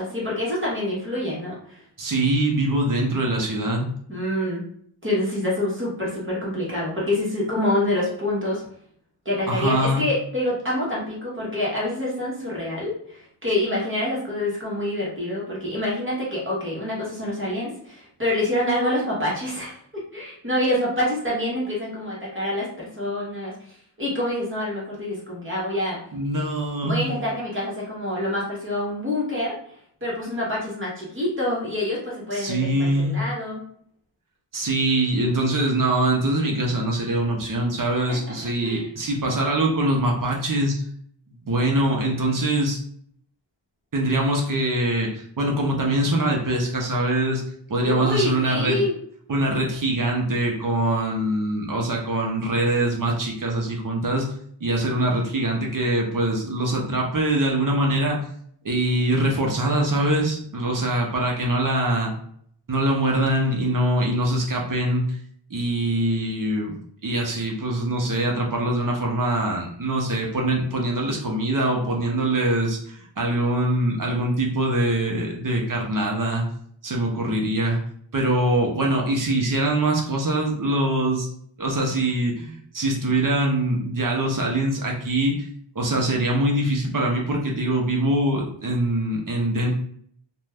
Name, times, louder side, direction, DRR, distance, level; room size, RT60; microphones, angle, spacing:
voice 1, 0.0-1.8 4.1-4.6 5.0-8.6 9.2-19.8 20.1-26.0 26.8-29.5 30.0-33.6 38.1-38.4 38.6-38.9 47.8-49.0, left 1 dB, 25° right, -5 dB, 1.1 m, -26 dB
voice 2, 2.0-3.9 9.5-10.0 26.1-27.1 32.3-33.2 34.5-40.8 41.5-42.8 43.9-47.4 47.7-48.8 49.3-54.3 54.6-58.2 58.6-62.1 62.7-65.2 65.5-66.8 67.0-76.4 76.8-77.8 78.1-81.3 81.6-85.5 85.7-89.7, right 1 dB, 45° right, -1 dB, 0.7 m, -23 dB
2.5 x 2.2 x 3.3 m, 0.64 s
wide cardioid pair, 105°, 46 cm